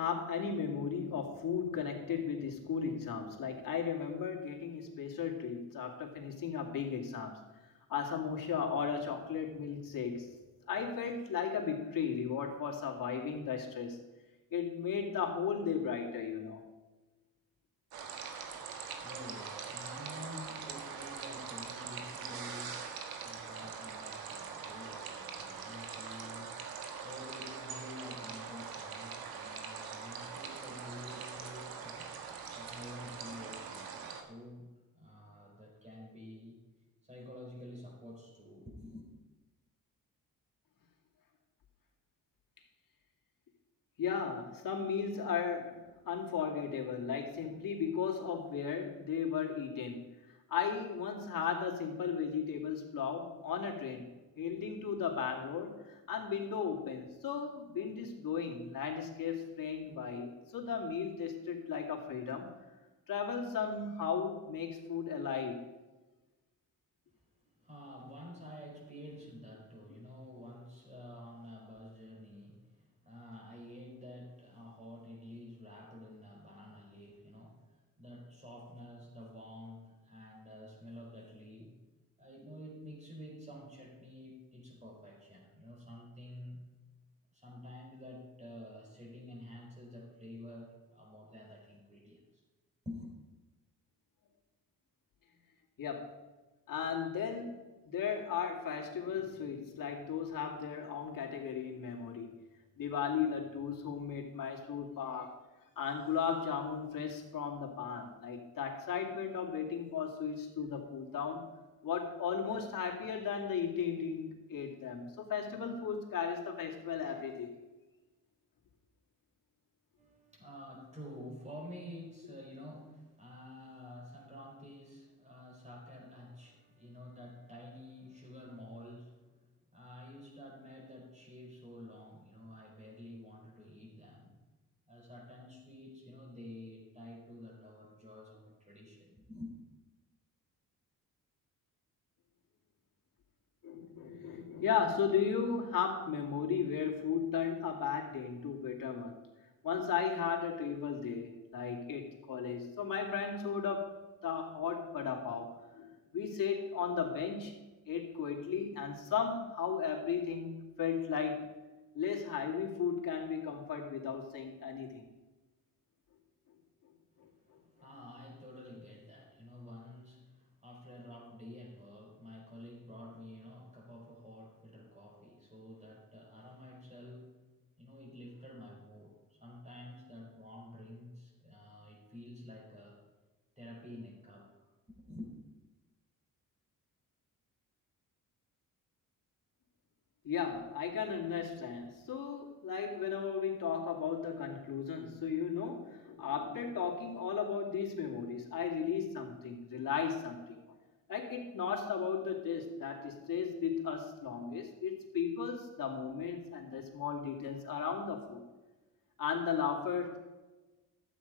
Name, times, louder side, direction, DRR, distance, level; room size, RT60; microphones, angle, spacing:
voice 1, 0.0-7.4 7.9-14.0 14.5-16.6 44.0-50.1 50.5-54.1 54.4-62.5 63.1-65.6 95.8-96.1 96.7-102.3 102.8-105.4 105.8-111.4 111.8-117.5 143.6-149.2 149.6-153.9 154.2-157.5 157.9-161.5 161.9-165.1 167.2-167.3 190.2-200.8 201.1-208.4 209.2-210.2, left 7 dB, 65° left, 0 dB, 2.4 m, -35 dB
sound 1, 17.9-34.2, right 6 dB, 90° right, 1.5 m, -43 dB
voice 2, 18.7-22.9 23.2-32.2 32.5-36.6 37.0-39.1 67.6-81.7 82.2-86.6 87.3-92.4 92.8-93.1 120.0-129.5 129.7-134.3 134.9-139.5 167.4-177.3 177.8-183.0 183.6-184.7 185.0-185.3, left 1 dB, 20° right, -1 dB, 4.5 m, -50 dB
12.5 x 8.2 x 5.2 m, 1.2 s
cardioid pair, 85°, 35 cm